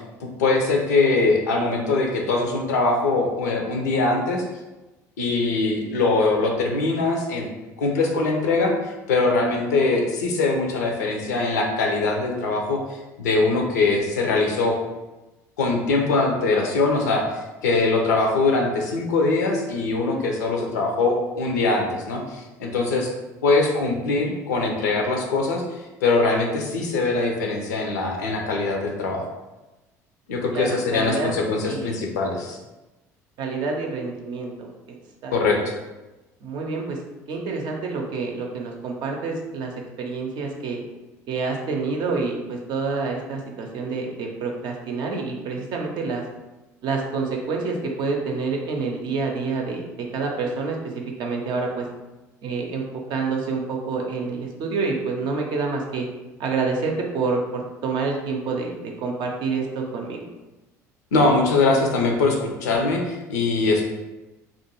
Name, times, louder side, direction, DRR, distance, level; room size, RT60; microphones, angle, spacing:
voice 1, 0.2-4.4 5.2-7.5 7.8-12.8 13.2-14.8 15.6-17.2 17.6-23.1 23.4-25.6 26.0-29.2 30.3-32.6 35.3-35.7 61.1-63.9, left 3 dB, 80° left, 1 dB, 0.5 m, -22 dB
voice 2, 30.5-31.3 31.7-32.0 33.4-34.7 35.2-35.4 35.6-35.7 36.4-37.0 37.3-39.7 40.0-40.8 41.3-46.2 46.8-51.9 52.4-52.8 53.1-56.1 56.4-60.3, right 4 dB, 55° right, 1 dB, 0.5 m, -27 dB
2.4 x 2.2 x 2.9 m, 1.1 s
hypercardioid pair, 60°, 9 cm